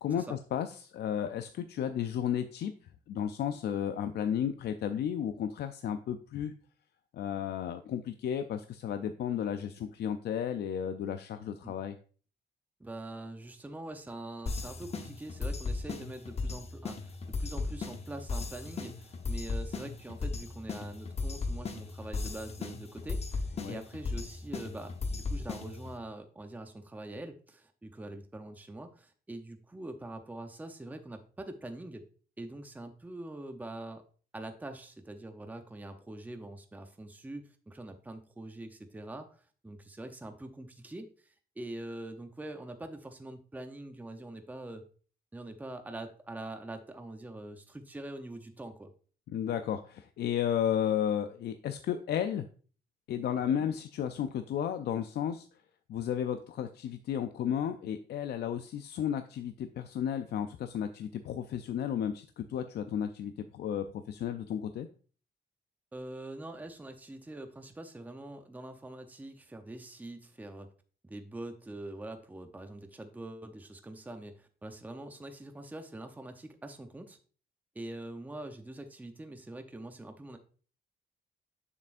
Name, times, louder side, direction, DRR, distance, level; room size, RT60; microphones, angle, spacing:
voice 1, 0.0-2.7 3.1-6.5 7.1-12.0 23.6-23.8 49.3-52.4 53.1-55.5 55.9-64.9, left 9 dB, 75° left, 8 dB, 0.5 m, -33 dB
voice 2, 12.8-32.0 32.4-34.0 34.3-44.8 45.3-48.9 53.3-53.7 65.9-70.7 71.0-77.2 77.7-80.4, right 1 dB, 10° right, 6 dB, 0.7 m, -44 dB
sound 1, 14.5-26.0, left 3 dB, 35° left, 0.8 m, -37 dB
7.0 x 6.6 x 2.5 m, 0.41 s
cardioid pair, 115°, 17 cm